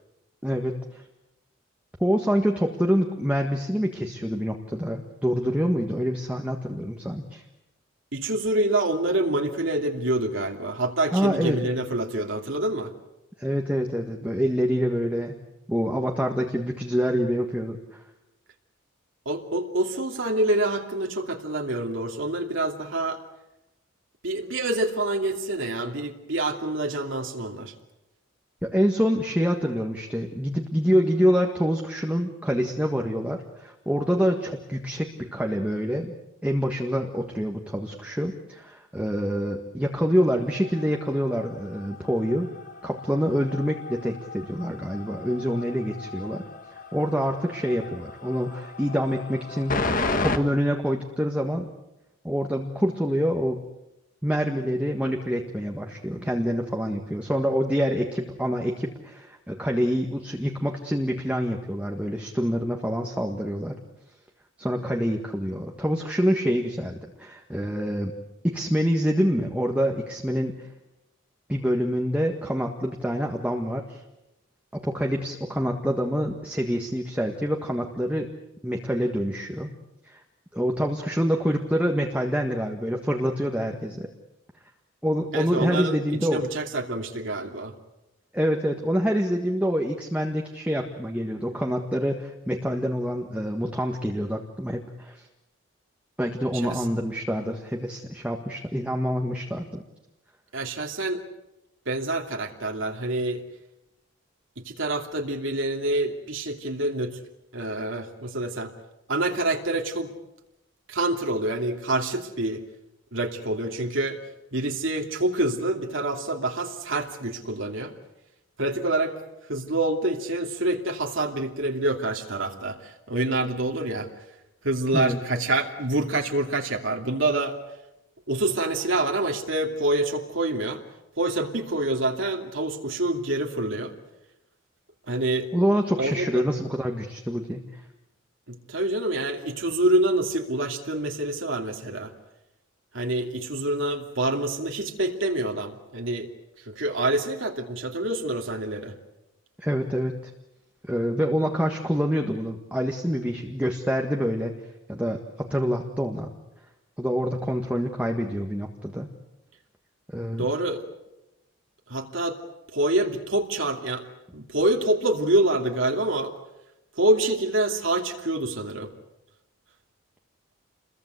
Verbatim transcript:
Evet. O sanki o topların mermisini mi kesiyordu bir noktada? Durduruyor muydu? Öyle bir sahne hatırlıyorum sanki. İç huzuruyla onları manipüle edebiliyordu galiba. Hatta Ha, kendi evet. gemilerine fırlatıyordu. Hatırladın mı? Evet, evet, evet, evet. Böyle elleriyle böyle bu Avatar'daki bükücüler gibi yapıyordu. O, o, o son sahneleri hakkında çok hatırlamıyorum doğrusu. Onları biraz daha bir, bir özet falan geçsene ya. Bir, bir aklımda canlansın onlar. Ya en son şeyi hatırlıyorum işte. Gidip gidiyor gidiyorlar Tavus Kuşu'nun kalesine varıyorlar. Orada da çok yüksek bir kale böyle. En başında oturuyor bu Tavus Kuşu. Ee, yakalıyorlar. Bir şekilde yakalıyorlar e, Poe'yu. Kaplanı öldürmekle tehdit ediyorlar galiba. Önce onu ele geçiriyorlar. Orada artık şey yapıyorlar. Onu idam etmek için topun önüne koydukları zaman orada kurtuluyor. O mermileri manipüle etmeye başlıyor. Kendilerini falan yapıyor. Sonra o diğer ekip, ana ekip e, kaleyi uç- yıkmak için bir plan yapıyorlar. Böyle sütunlarına falan saldırıyorlar. Sonra kale yıkılıyor. Tavus Kuşu'nun şeyi güzeldi. Ee, X-Men'i izledin mi? Orada X-Men'in bir bölümünde kanatlı bir tane adam var. Apokalips o kanatlı adamın seviyesini yükseltiyor ve kanatları metale dönüşüyor. O tavus kuşunun da kuyrukları metaldendi galiba. Böyle fırlatıyor da herkese. Onu, Evet, onu her onların izlediğimde içine o. bıçak saklamıştı galiba. Evet, evet. Onu her izlediğimde o X-Men'deki şey aklıma geliyordu. O kanatları metalden olan e, mutant geliyordu aklıma hep. Belki de onu Şahs andırmışlardır. Heves şey yapmışlar, ilhamlanmışlardır. ya şahsen benzer karakterler. Hani iki tarafta birbirlerini bir şekilde nötr, e, nasıl desem, ana karaktere çok counter oluyor. Yani karşıt bir rakip oluyor. Çünkü birisi çok hızlı, bir tarafsa daha sert güç kullanıyor. Pratik olarak hızlı olduğu için sürekli hasar biriktirebiliyor karşı tarafta. Oyunlarda da olur ya. Hızlılar Evet. kaçar, vur kaç vur kaç yapar. Bunda da otuz tane silah var ama işte Poe'ya çok koymuyor. Poe ise bir koyuyor zaten tavus kuşu geri fırlıyor. Hani O zaman çok onun da şaşırıyor. Nasıl bu kadar güçlü bu diye. tabii canım, yani iç huzuruna nasıl ulaştığın meselesi var mesela. Hani iç huzuruna varmasını hiç beklemiyor adam. Hani çünkü ailesini katletmiş, hatırlıyorsundur o sahneleri. Evet, evet. Ee, ve ona karşı kullanıyordu bunu. Ailesi mi bir şey gösterdi böyle ya da hatırlattı ona. O da orada kontrolünü kaybediyor bir noktada. Ee, Doğru. Hatta Poe'ya bir top çarp ya, Poe'yu topla vuruyorlardı galiba ama Poe bir şekilde sağ çıkıyordu sanırım.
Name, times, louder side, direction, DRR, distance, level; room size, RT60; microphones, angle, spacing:
voice 1, 0.4-1.0 2.0-7.4 11.1-11.7 13.4-15.4 15.7-18.0 28.6-36.1 36.4-42.5 42.8-46.4 46.7-49.8 50.2-51.6 52.2-53.6 54.2-63.8 64.6-68.1 68.4-70.7 71.5-74.0 74.7-78.3 78.6-79.7 80.1-80.2 80.5-84.1 85.0-86.5 88.3-95.3 96.2-99.8 124.9-125.2 135.5-137.9 149.6-150.2 150.9-154.5 154.9-156.3 157.0-159.1 160.1-160.5, equal, 5° right, 1 dB, 1.6 m, -26 dB
voice 2, 8.1-12.9 19.2-23.2 24.2-27.7 85.3-86.0 86.3-87.7 96.5-96.8 100.5-101.2 101.9-103.4 104.7-107.2 107.5-108.7 109.1-110.1 110.9-112.6 113.1-114.2 114.5-117.9 118.6-119.1 119.5-124.1 124.6-127.6 128.3-130.8 131.2-133.9 135.1-135.5 136.0-136.4 138.5-142.1 142.9-146.3 146.7-148.9 160.3-160.8 161.9-162.4 162.7-164.0 164.3-166.3 167.0-168.9, right 2 dB, 70° right, 2 dB, 2.7 m, -26 dB
sound 1, 40.2-50.4, left 3 dB, 40° left, 1.7 m, -34 dB
29.0 x 22.0 x 8.2 m, 0.93 s
head